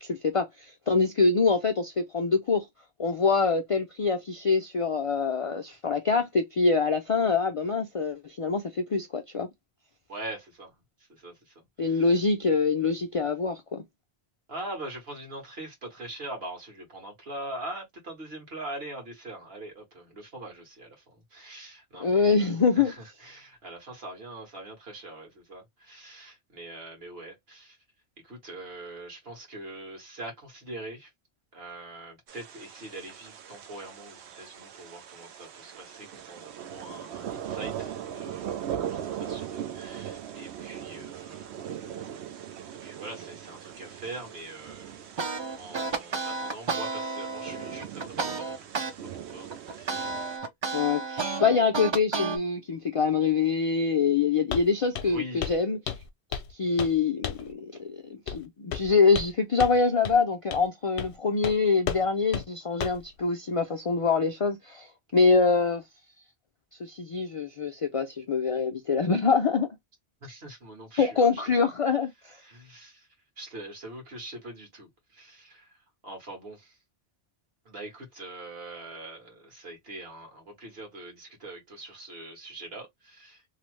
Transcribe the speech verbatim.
tu le fais pas. Tandis que nous, en fait, on se fait prendre de court. On voit euh, tel prix affiché sur, euh, sur la carte, et puis euh, à la fin, euh, ah ben mince, euh, finalement, ça fait plus, quoi, tu vois. Ouais, c'est ça, c'est ça, c'est ça. C'est une logique, euh, une logique à avoir, quoi. Ah, bah, je vais prendre une entrée, c'est pas très cher. Bah, ensuite, je vais prendre un plat. Ah, peut-être un deuxième plat. Allez, un dessert. Allez, hop, le fromage aussi à la fin. Non, mais Ouais. à la fin, ça revient, ça revient très cher, ouais, c'est ça. Mais, euh, mais ouais. Écoute, euh, je pense que c'est à considérer. Euh, peut-être essayer d'aller vivre temporairement aux États-Unis pour voir comment ça peut se passer, comme ça on a vraiment un, un insight de, de comment ça se passe. Et puis, euh, et puis voilà, c'est c'est un truc à faire, mais euh, en, en attendant, moi personnellement, je suis, je suis pas vraiment Ouais. Bah, il y a un côté chez eux qui me fait quand même rêver. et Il y, a- il y a il y a des choses que, que Oui, j'aime qui. Puis, puis j'ai j'ai fait plusieurs voyages là-bas, donc euh, entre le premier et le dernier, j'ai changé un petit peu aussi ma façon de voir les choses. Mais euh, ceci dit, je je sais pas si je me verrai habiter là-bas. moi non Pour plus. hein, je conclure. je t'a- je t'avoue que je sais pas du tout. Enfin bon. Bah écoute, euh, ça a été un, un vrai plaisir de discuter avec toi sur ce sujet-là.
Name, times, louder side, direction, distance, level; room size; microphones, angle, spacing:
voice 1, 0.0-2.7 3.0-9.5 11.8-13.8 22.0-22.9 50.7-55.8 56.6-64.9 65.1-65.8 66.8-69.7 71.0-72.1, left 4 dB, 50° left, 0.4 m, -25 dB
voice 2, 10.1-12.2 14.5-22.5 22.7-27.8 28.2-31.1 31.5-42.1 42.8-45.1 45.6-49.5 49.7-50.2 55.0-55.6 70.2-71.6 72.3-73.1 73.4-76.8 77.6-83.5, right 2 dB, 65° right, 1.6 m, -43 dB
sound 1, 32.3-50.4, right 9 dB, 90° right, 0.9 m, -40 dB
sound 2, 45.2-48.9 49.3-52.4, right 4 dB, 40° right, 0.4 m, -31 dB
Walk footsteps, 54.5-54.7 54.9-55.2 55.4-55.6 55.9-56.5 56.8-57.0 57.2-57.5 58.3-58.4 58.7-59.3 59.6-59.8 60.0-60.2 60.5-60.7 61.0-61.1 61.4-61.6 61.9-62.0 62.3-62.5 62.8-63.0, left 8 dB, 80° left, 0.8 m, -33 dB
3.1 x 2.0 x 3.1 m
omnidirectional pair, 1.1 m